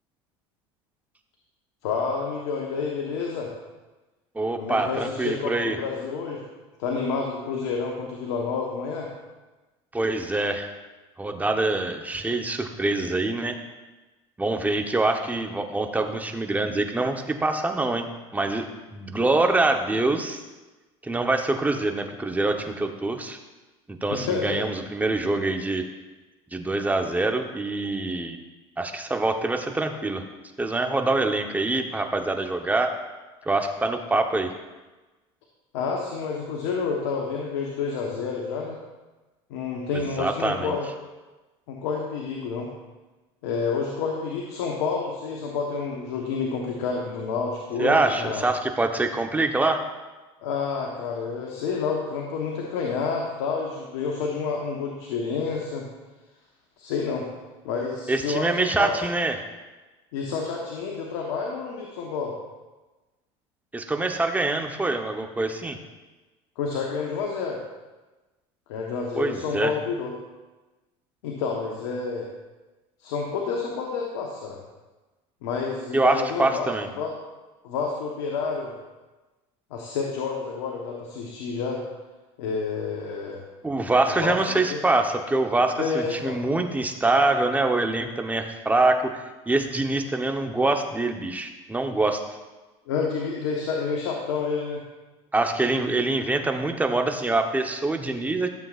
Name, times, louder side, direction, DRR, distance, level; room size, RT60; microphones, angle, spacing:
voice 1, 1.8-3.5 4.6-6.4 6.8-9.1 24.1-24.6 35.7-38.8 39.5-40.9 41.7-42.8 43.4-48.5 50.4-55.9 56.8-57.3 57.6-59.0 60.1-62.3 66.6-67.6 68.7-70.1 71.2-72.2 73.0-74.6 75.4-77.1 77.6-78.7 79.7-81.8 82.4-83.4 84.2-84.8 85.8-86.4 92.9-94.8, left 5 dB, 85° left, -1 dB, 1.2 m, -29 dB
voice 2, 4.3-5.8 9.9-10.7 11.2-13.6 14.4-20.4 21.0-23.4 23.9-25.9 26.5-28.4 28.8-30.2 30.6-32.9 33.5-34.5 39.9-40.7 47.8-49.8 58.1-59.4 63.7-65.8 69.2-69.7 75.9-76.9 83.6-89.1 89.5-92.2 95.3-98.5, right 2 dB, 10° right, 5 dB, 1.0 m, -25 dB
13.0 x 7.5 x 2.5 m, 1.2 s
supercardioid pair, 90°, 14 cm